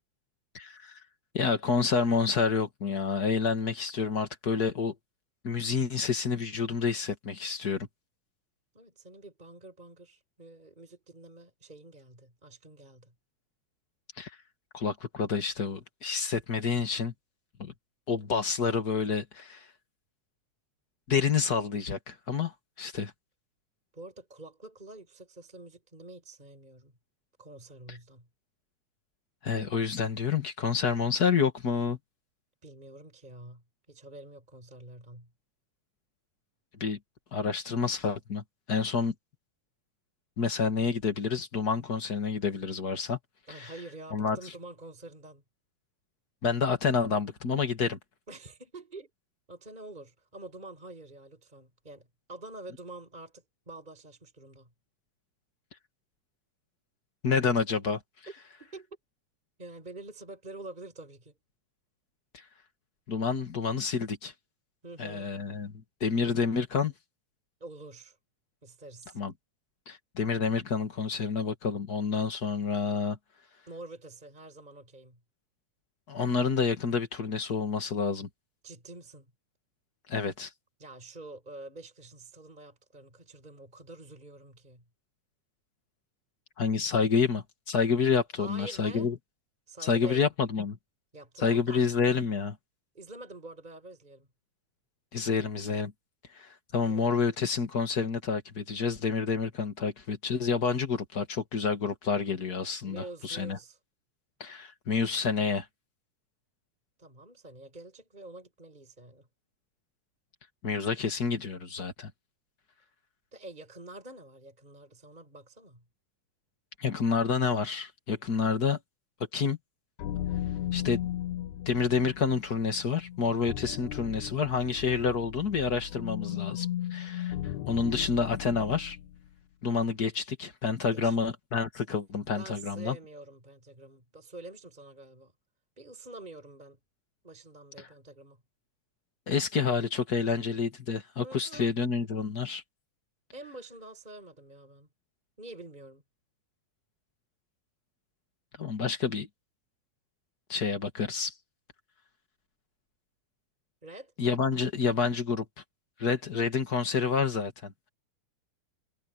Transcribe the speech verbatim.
Ya konser monser yok mu ya? Eğlenmek istiyorum artık, böyle o müziğin sesini vücudumda hissetmek istiyorum. Evet, senin bir bangır bangır e, müzik dinleme şeyin geldi, aşkın geldi. Kulaklıkla da işte o hissetmediğin için o basları böyle derini sallayacak. Ama işte Bu arada kulaklıkla yüksek sesle müzik dinlemeyi hiç sevmiyorum. Konser o yüzden. he, o yüzden diyorum ki konser monser yok mu? Bilmiyorum ki ya. Hiç haberim yok konserlerden. Bir araştırması var mı? En son mesela neye gidebiliriz? Duman konserine gidebiliriz varsa. Ay hayır ya, bıktım Onlar Duman konserinden. ben de Athena'dan bıktım ama giderim. Athena olur ama Duman hayır ya, lütfen. Yani Adana ve Duman artık bağdaşlaşmış durumda. Neden acaba? Yani belirli sebepleri olabilir tabii ki. Duman dumanı sildik. Hı hı. Ee, Demir Demirkan, Olur. İsteriz. tamam. Demir Demirkan'ın konserine bakalım. Ondan sonra Mor ve Ötesi her zaman okeyim. onların da yakında bir turnesi olması lazım. Ciddi misin? Evet. Ya şu e, Beşiktaş'ın stadında yaptıklarını kaçırdığımı o kadar üzülüyorum ki. Hangi saygıyı mı? Saygı bir yaptı onlar. Hayır Saygı be. bir, saygı bir Saygı yapmadım onu. yaptılar Saygı bir da. izleyelim ya. İzlemedim bu arada, beraber izleyelim. İzleyelim izleyelim. Tamam, Mor ve Ötesi'nin konserini takip edeceğiz. Demir Demirkan'ı takip edeceğiz. Yabancı gruplar, çok güzel gruplar geliyor aslında bu Muse sene. Muse. Muse seneye. Tamam, seneye gelecek ve ona gitmeliyiz yani. Muse'a kesin gidiyoruz zaten. De, e, yakınlarda ne var yakınlarda, sen ona bir baksana. Yakınlarda ne var? Yakınlarda bakayım. İşte Demir Demirkan'ın turnesi var. Mor ve Ötesi'nin turnesi var. Hangi şehirler olduğunu bir araştırmamız lazım. Onun dışında Athena var. Duman'ı geçtik. Geç. Pentagram'ı ben sıkıldım Ben Pentagram'dan. sevmiyorum Pentagram'ı. Ben söylemiştim sana galiba. Bir ısınamıyorum ben başından beri Pentagram'ı. Eski hali çok eğlenceliydi de Mm-mm. akustiğe dönünce onlar. En başından sevmedim ya ben. Niye bilmiyorum. Tamam, başka bir şeye bakarız. Red? Yabancı yabancı grup. Red Red'in konseri var zaten.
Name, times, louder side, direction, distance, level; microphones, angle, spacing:
voice 1, 0.5-1.0 1.3-4.9 5.4-7.9 14.2-14.3 14.7-17.1 17.6-17.7 18.1-19.7 21.1-22.5 22.8-23.1 29.4-32.0 36.8-37.0 37.3-39.1 40.4-43.2 43.5-43.7 44.1-44.4 46.4-48.0 57.2-58.0 62.3-62.4 63.1-64.3 65.0-66.9 69.2-69.3 69.9-73.2 76.1-78.3 80.1-80.5 86.6-89.2 89.8-90.8 91.4-92.6 95.1-95.9 96.3-103.6 104.4-105.7 110.6-112.1 116.8-118.8 119.3-119.6 120.7-121.1 121.7-127.3 127.7-129.0 129.6-133.0 139.3-142.6 148.6-149.3 150.5-151.3 154.2-155.5 156.0-157.9, left 5 dB, 35° left, 1.9 m, -28 dB
voice 2, 8.7-13.1 23.9-27.0 27.4-28.3 32.6-33.6 33.9-35.3 43.5-45.4 48.3-49.1 49.5-54.7 58.6-59.0 59.6-61.4 64.8-65.3 67.6-68.2 68.6-69.2 73.7-75.2 78.6-79.3 80.8-84.8 88.4-89.1 89.7-90.2 91.1-91.9 92.9-94.3 96.8-97.0 102.8-103.8 107.0-109.3 113.3-115.8 130.9-131.2 132.3-135.3 135.8-136.8 137.2-138.4 141.2-141.7 143.3-144.9 145.4-146.0 153.8-154.1, right 2 dB, 15° right, 5.6 m, -47 dB
sound 1, 120.0-129.2, left 12 dB, 70° left, 2.3 m, -36 dB
omnidirectional pair, 3.6 m